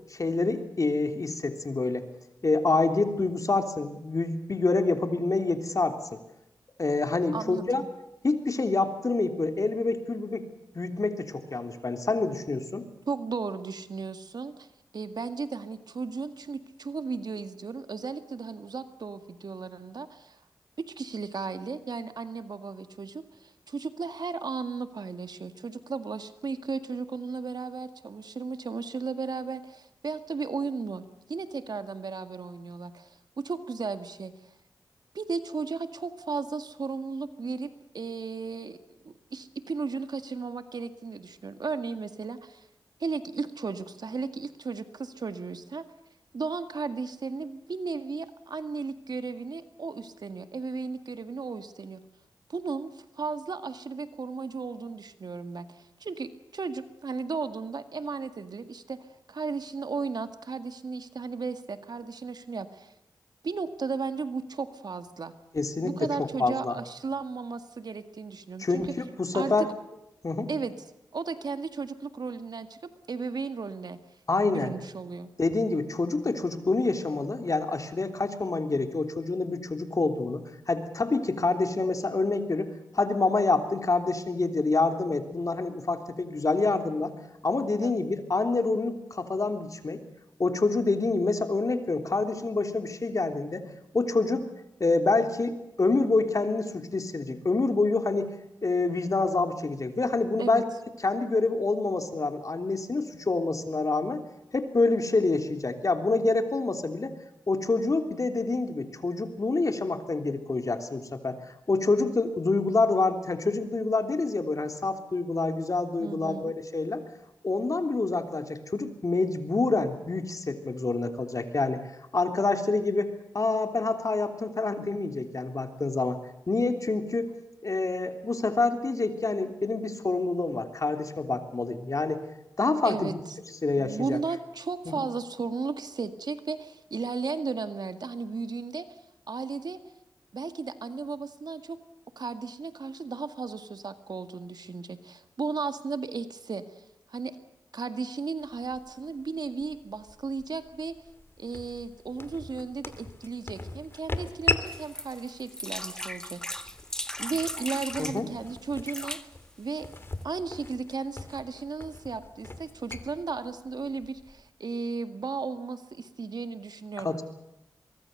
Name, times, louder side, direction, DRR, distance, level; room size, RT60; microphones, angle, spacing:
voice 1, 0.1-2.1 2.4-6.2 6.8-7.8 8.2-10.4 10.7-12.8 65.5-65.9 66.2-66.8 68.6-69.7 70.2-70.5 74.3-74.7 75.4-87.1 87.4-90.0 90.4-93.6 93.9-94.5 94.8-98.3 98.6-100.6 101.0-104.2 104.5-107.1 107.5-111.4 111.7-117.0 117.4-121.9 122.1-126.2 126.5-127.3 127.6-132.2 132.6-133.1 133.6-134.2 134.9-135.0 158.0-158.3 167.0-167.2, left 3 dB, 50° left, 7 dB, 3.3 m, -27 dB
voice 2, 7.3-7.9 13.1-14.7 14.9-20.4 20.9-34.3 35.1-37.7 37.9-38.8 39.0-42.7 43.0-45.8 46.3-52.0 52.5-59.0 59.3-62.9 63.4-65.3 65.8-68.9 69.3-69.7 70.5-70.7 71.1-74.0 74.5-75.3 87.8-88.0 100.4-100.6 116.0-116.5 132.8-133.2 133.8-139.0 139.3-139.8 140.3-141.8 142.2-147.3 147.7-150.9 151.4-156.7 157.2-159.2 159.6-159.9 160.2-167.2, right 4 dB, 70° right, 10 dB, 1.9 m, -35 dB
sound 1, 148.4-164.5, left 2 dB, 30° left, 2.5 m, -39 dB
sound 2, 154.7-158.2 158.7-159.2 159.9-160.0 160.2-160.3, left 1 dB, 10° left, 1.7 m, -37 dB
23.5 x 23.0 x 6.8 m, 0.87 s
cardioid pair, 50°, 7 cm